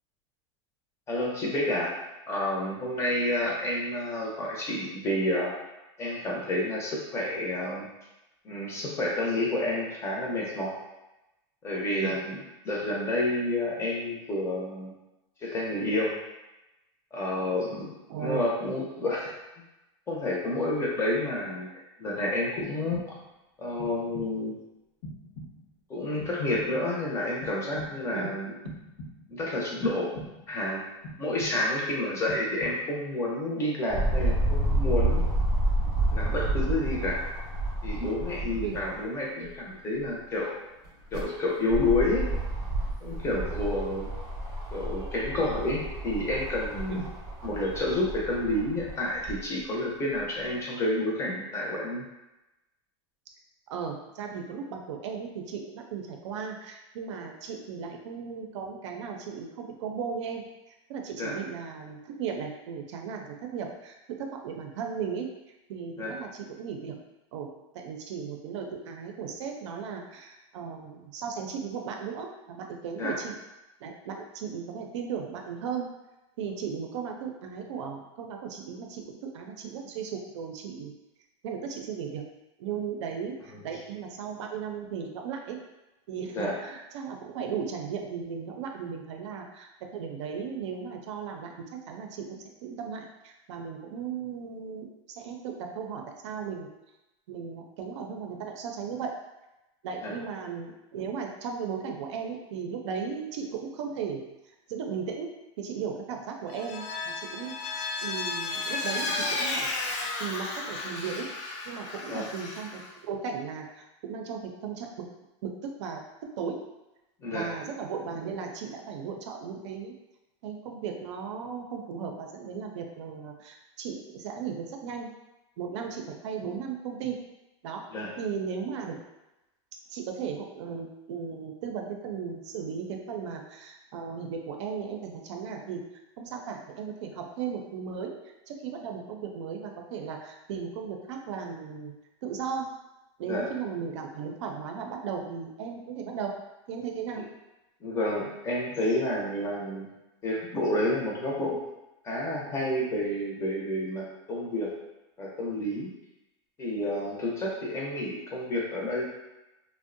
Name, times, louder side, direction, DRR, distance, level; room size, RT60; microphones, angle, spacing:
voice 1, 1.1-1.9 2.3-5.5 6.0-7.9 8.4-10.8 11.6-12.4 12.6-14.9 15.4-16.1 17.1-19.4 20.1-21.7 22.0-23.2 23.6-24.5 25.9-28.5 29.3-30.1 30.5-30.8 31.2-35.3 36.1-37.2 37.8-40.5 41.1-42.3 43.0-44.1 44.7-47.0 47.4-52.0 61.2-61.4 66.0-66.1 73.0-73.2 83.5-83.6 86.3-86.6 100.0-100.1 112.1-112.2 117.2-117.5 127.9-128.1 143.3-143.5 147.8-149.9 150.2-151.6 152.0-154.7 155.2-155.9 156.6-159.1, left 1 dB, 20° left, -3 dB, 0.5 m, -29 dB
voice 2, 18.1-18.4 28.1-28.3 38.6-38.8 43.3-43.5 46.9-47.1 53.7-60.4 60.9-65.3 65.7-67.0 67.3-67.5 67.8-73.3 73.8-75.9 76.4-80.9 81.4-82.2 82.6-85.6 86.1-91.5 91.9-94.9 95.1-96.7 97.3-99.1 99.8-104.2 104.7-105.3 105.6-107.6 108.0-109.7 110.2-115.1 115.4-116.0 116.4-116.6 117.3-119.9 120.4-125.1 125.6-127.2 127.6-127.8 128.2-129.0 129.9-135.8 136.2-138.2 138.5-141.9 142.2-142.8 143.2-146.3 146.7-147.2, right 6 dB, 80° right, 3 dB, 0.5 m, -36 dB
sound 1, 22.6-23.4 23.8-24.5 25.0-25.8 26.2-27.0 27.4-28.2 28.6-29.4 29.8-30.6 31.0-31.9 32.3-33.1, equal, 60° left, 0.9 m, -44 dB
sound 2, 33.9-39.0 39.4-39.5 40.8-49.4 50.2-50.3, right 1 dB, 25° right, 0.6 m, -29 dB
Vehicle, 106.5-112.9, left 3 dB, 85° left, 0.6 m, -33 dB
2.6 x 2.1 x 2.5 m, 0.97 s
supercardioid pair, 145°, 15 cm